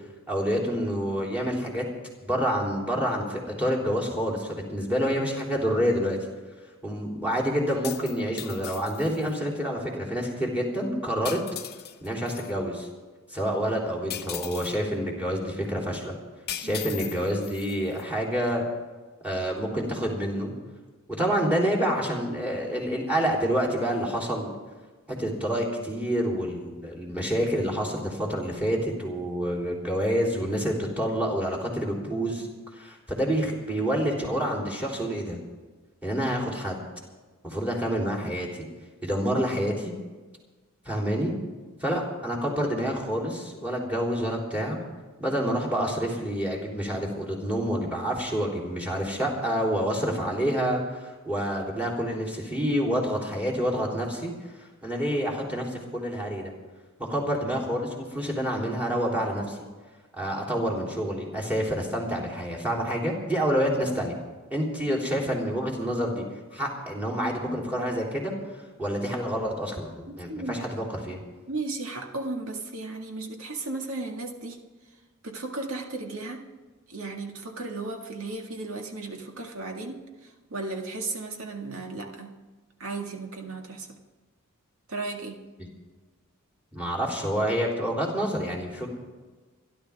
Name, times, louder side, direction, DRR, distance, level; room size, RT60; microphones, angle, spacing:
voice 1, 0.3-1.8 2.2-6.2 6.8-11.4 12.0-12.9 13.3-16.1 16.6-18.6 19.2-20.5 21.2-24.5 25.1-32.5 32.7-35.4 36.0-36.8 37.4-38.7 39.0-39.9 40.9-41.3 41.8-44.8 45.2-54.3 54.6-56.5 57.0-59.6 60.1-64.2 64.5-66.2 66.5-68.3 68.8-71.2 86.7-88.9, equal, 5° right, -1 dB, 3.5 m, -28 dB
sound 1, 7.7-9.4 11.3-12.5 14.1-14.8 16.5-18.0, left 11 dB, 45° left, 0.8 m, -38 dB
voice 2, 70.1-70.7 71.5-74.6 75.2-76.4 76.9-82.3 82.8-84.0 84.9-85.4, right 3 dB, 75° right, 2 dB, 2.0 m, -35 dB
28.5 x 12.0 x 3.6 m, 1.3 s
head